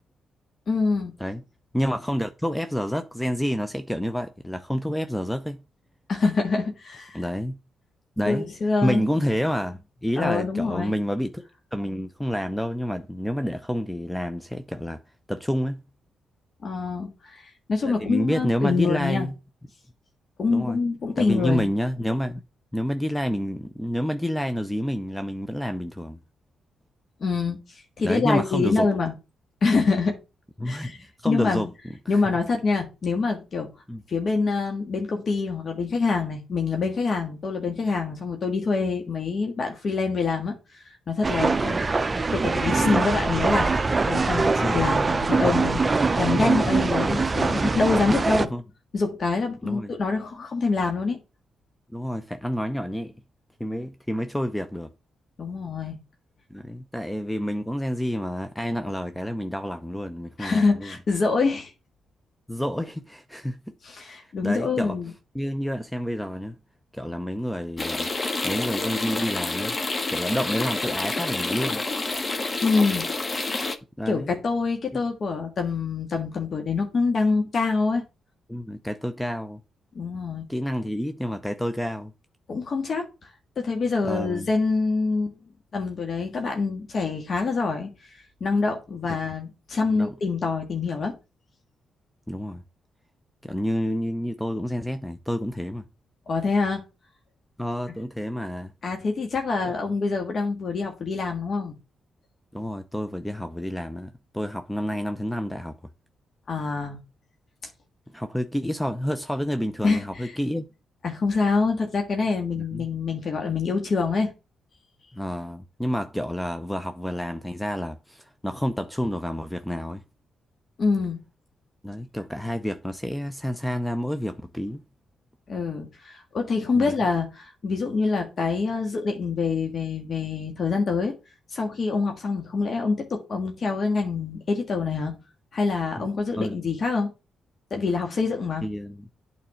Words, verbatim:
Ừ. Đấy, nhưng mà không được thúc ép giờ giấc, Gen Z nó sẽ kiểu như vậy, là không thúc ép giờ giấc ấy. Đấy, đấy, Hồi xưa. mình cũng thế mà, ý Ờ là đúng kiểu rồi. mình mà bị thúc là mình không làm đâu, nhưng mà nếu mà để không thì làm sẽ kiểu là tập trung ấy. Ờ, nói chung Tại là vì mình cũng biết ờ, nếu mà tùy người nha. deadline, đúng cũng rồi, cũng cũng tại tùy vì như người. mình nhá, nếu mà nếu mà deadline mình nếu mà deadline nó dí mình là mình vẫn làm bình thường. Ừ. Thì Đấy, nhưng mà deadline gì không được đến nơi dục. mà. Không nhưng được mà dục. nhưng mà nói thật nha, nếu mà kiểu Ừ. phía bên ờ, bên công ty hoặc là bên khách hàng này, mình là bên khách hàng, tôi là bên khách hàng, xong rồi tôi đi thuê mấy bạn freelance về làm á, nói thật là tôi còn phải đi xin các bạn ấy là làm sao các chị làm cho tôi làm nhanh tại vì là đâu dám được đâu, Đúng giục cái là đúng rồi, tụi nó không, không thèm làm luôn ý. đúng rồi, phải ăn nói nhỏ nhẹ thì mới thì mới trôi việc được. Đúng rồi. Đấy, tại vì mình cũng Gen Z mà, ai nặng lời cái là mình đau lòng luôn, mình không làm luôn. Dỗi. Dỗi. Đúng Đấy, dỗi. kiểu như như bạn xem bây giờ nhá, kiểu là mấy người mấy người Gen Z đi làm nhá, kiểu là động đến lòng tự ái phát là nghỉ luôn. Ừ. Kiểu Đấy. cái tôi cái tôi của tầm tầm tầm tuổi đấy nó cũng đang cao ấy. Đúng rồi, cái tôi cao, Đúng rồi. kỹ năng thì ít nhưng mà cái tôi cao. Cũng không chắc, tôi thấy bây giờ Ờ, gen tầm tuổi đấy các bạn trẻ khá là giỏi, năng động và chăm động, tìm tòi tìm hiểu lắm. đúng rồi, kiểu như như như tôi cũng Gen Z này, tôi cũng thế mà. Ủa thế hả? Ờ, tôi cũng thế mà. À thế thì chắc là ông bây giờ vẫn đang vừa đi học vừa đi làm đúng không? Đúng rồi, tôi vừa đi học vừa đi làm á. Tôi học năm nay năm thứ năm đại học rồi. À. Học hơi kỹ, so hơi so với người bình thường thì học hơi kỹ ấy. À không sao, thật ra cái này là mình Đấy. mình mình phải gọi là mình yêu trường ấy. Ờ, nhưng mà kiểu là vừa học vừa làm thành ra là nó không tập trung được vào một việc nào ấy. Ừ. Đấy, kiểu cả hai việc nó sẽ san san ra mỗi việc một tí. Ừ. Ủa, thì không biết Đấy. là ví dụ như là cái ờ, dự định về về về thời gian tới ấy, sau khi ông học xong thì không lẽ ông tiếp tục ông theo cái ngành editor này hả? Hay là ông có dự Tôi định gì khác không? Tại vì là học xây dựng mà. thì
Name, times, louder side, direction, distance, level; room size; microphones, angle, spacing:
voice 1, 0.7-1.1 6.1-7.2 8.2-9.0 10.2-10.9 16.6-19.3 20.4-21.6 27.2-29.1 29.6-30.2 30.6-31.0 31.2-31.6 32.1-33.7 34.1-43.7 44.1-45.8 46.2-48.5 48.9-51.2 55.4-56.0 60.4-61.7 63.8-65.1 72.6-73.0 74.1-78.0 79.9-80.4 82.5-85.3 85.7-91.2 96.3-96.8 98.8-101.7 106.5-107.0 109.8-110.3 111.0-114.3 120.8-121.2 125.5-131.1 131.5-135.1 135.5-137.1 137.7-138.6, left 4 dB, 55° left, 1.7 m, -25 dB
voice 2, 1.7-5.6 7.1-7.6 8.2-8.5 8.8-11.4 11.7-15.0 15.3-15.8 17.9-19.3 20.5-20.8 21.2-22.4 22.7-26.2 28.0-28.9 30.6-30.9 31.2-31.7 32.1-32.2 33.9-34.0 41.6-41.8 48.4-48.6 49.6-49.9 51.9-53.1 53.6-54.9 56.5-60.9 62.5-63.6 64.2-65.0 65.3-66.5 66.9-68.1 68.4-69.8 70.1-71.8 74.0-74.3 74.9-75.0 78.5-79.6 80.5-82.1 84.0-84.5 89.9-90.1 92.3-92.6 93.4-95.8 97.6-98.7 99.6-99.7 102.5-105.8 108.1-110.6 112.6-112.9 115.1-120.0 121.8-124.8 126.7-127.0 136.0-136.1 136.4-136.6 137.7-137.8 138.6-139.1, equal, 5° left, 0.7 m, -29 dB
sound 1, 41.2-48.5, right 3 dB, 30° right, 0.7 m, -23 dB
sound 2, 67.8-73.8, left 3 dB, 30° left, 1.4 m, -28 dB
8.8 x 4.1 x 6.4 m
cardioid pair, 75°, 0 cm